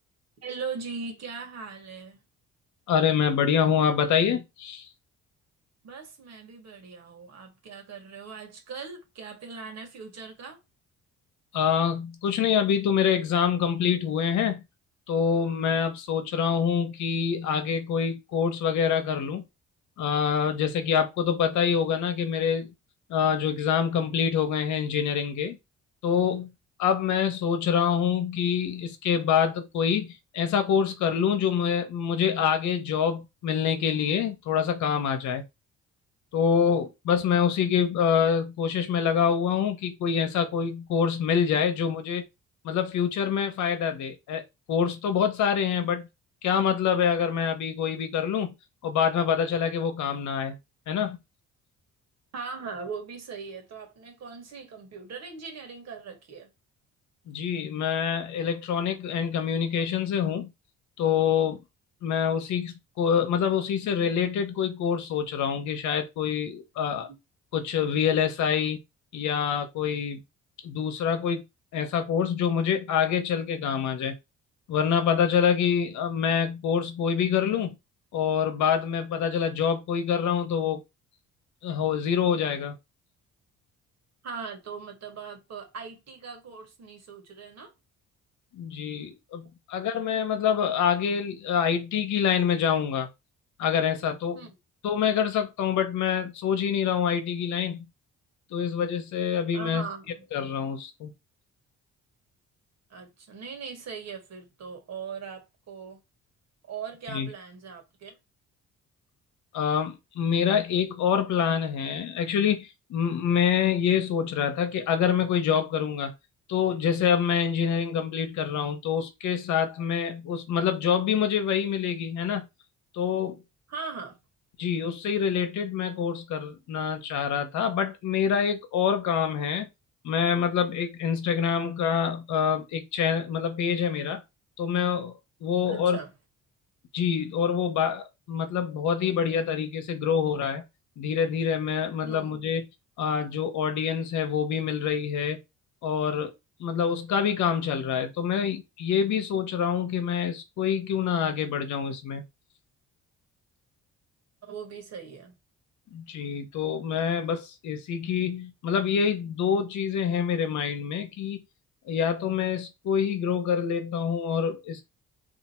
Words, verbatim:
Hello जी। क्या हाल है? अरे मैं बढ़िया हूँ। आप बताइए। बस मैं भी बढ़िया हूँ। आप क्या कर रहे हो आजकल? क्या प्लान है फ्यूचर का? आ, कुछ नहीं, अभी तो मेरे एग्ज़ाम कंप्लीट हुए हैं। तो मैं अब सोच रहा हूँ कि आगे कोई कोर्स वगैरह कर लूँ। आ, जैसे कि आपको तो पता ही होगा ना कि मेरे आ, जो एग्ज़ाम कंप्लीट हो गए हैं इंजीनियरिंग के। तो अब मैं सोच रहा हूँ कि इसके बाद कोई ऐसा कोर्स कर लूँ जो मैं मुझे आगे जॉब मिलने के लिए थोड़ा सा काम आ जाए। तो बस मैं उसी की अ, कोशिश में लगा हुआ हूँ कि कोई ऐसा कोई कोर्स मिल जाए जो मुझे मतलब फ्यूचर में फायदा दे। कोर्स तो बहुत सारे हैं, बट क्या मतलब है अगर मैं अभी कोई भी कर लूँ और बाद में पता चला कि वो काम ना आए। है ना। हाँ हाँ, वो भी सही है। तो आपने कौन सी कंप्यूटर इंजीनियरिंग कर रखी है? जी, मैं इलेक्ट्रॉनिक एंड कम्युनिकेशन से हूँ। तो मैं उसी को मतलब उसी से रिलेटेड कोई कोर्स सोच रहा हूँ कि शायद कोई अ, कुछ वी एल एस आई या कोई दूसरा कोई ऐसा कोर्स जो मुझे आगे चल के काम आ जाए। वरना पता चला कि अ, मैं कोर्स कोई भी कर लूँ और बाद में पता चला जॉब कोई कर रहा हूँ तो वो हो ज़ीरो हो जाएगा। हाँ, तो मतलब आप आईटी का कोर्स नहीं सोच रहे ना? जी। अब अगर मैं मतलब आगे आई टी की लाइन में जाऊंगा, अगर ऐसा तो हम्म। तो मैं कर सकता हूँ, बट मैं सोच ही नहीं रहा हूँ आई टी की लाइन। तो इस वजह से अभी मैं हाँ। स्किप कर रहा हूँ उसको। अच्छा, नहीं नहीं, सही है फिर तो। और आपको और क्या जी। प्लान्स हैं आपके? अ, मेरा एक और प्लान है एक्चुअली। मैं ये सोच रहा था कि अगर मैं कोई जॉब करूंगा तो जैसे अब मैं इंजीनियरिंग कंप्लीट कर रहा हूँ तो उसके साथ में उस मतलब जॉब भी मुझे वही मिलेगी, है ना। तो हाँ हाँ। जी, उससे ही रिलेटेड मैं कोर्स करना चाह रहा था, बट मेरा एक और काम है। मैं मतलब एक इंस्टाग्राम का अ, एक चैनल मतलब पेज है मेरा। तो मैं वो और अच्छा। जी, और वो बा, मतलब बहुत ही बढ़िया तरीके से ग्रो हो रहा है धीरे धीरे। मैं मतलब हम्म। मुझे अ, जो ऑडियंस है वो भी मिल रही है और मतलब उसका भी काम चल रहा है। तो मैं ये भी सोच रहा हूँ कि मैं इसको ही क्यों ना आगे बढ़ जाऊं इसमें। वो भी सही है। जी, तो मैं बस इसी की मतलब यही दो चीजें हैं मेरे माइंड में कि या तो मैं इसको ही ग्रो कर लेता हूँ और इस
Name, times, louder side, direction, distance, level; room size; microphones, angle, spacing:
voice 1, 0.4-2.2 5.8-10.6 52.3-56.5 67.0-67.2 84.2-87.7 94.3-94.5 99.5-100.2 102.9-106.0 106.7-108.1 123.7-124.2 135.7-136.1 142.0-142.4 154.5-155.3, right 5 dB, 60° right, 1.4 m, -40 dB
voice 2, 2.9-4.9 11.5-14.6 15.1-19.4 20.0-22.7 23.1-25.6 26.0-26.5 26.8-35.4 36.3-42.2 42.6-44.4 44.7-46.1 46.4-48.5 48.8-50.6 50.9-51.2 57.3-60.5 61.0-61.6 62.0-67.1 67.5-68.8 69.1-70.2 70.6-71.4 71.7-74.2 74.7-77.7 78.1-80.8 81.6-82.8 88.5-93.1 93.6-94.5 94.8-97.8 98.5-99.9 100.3-101.1 107.1-107.3 109.5-116.1 116.5-122.5 122.9-123.4 124.6-129.7 130.0-134.2 134.6-135.1 135.4-136.0 136.9-140.6 141.0-142.6 143.0-145.4 145.8-146.3 146.6-152.2 155.9-161.4 161.9-164.8, left 7 dB, 75° left, 0.8 m, -26 dB
2.8 x 2.4 x 4.2 m
cardioid pair, 90°, 30 cm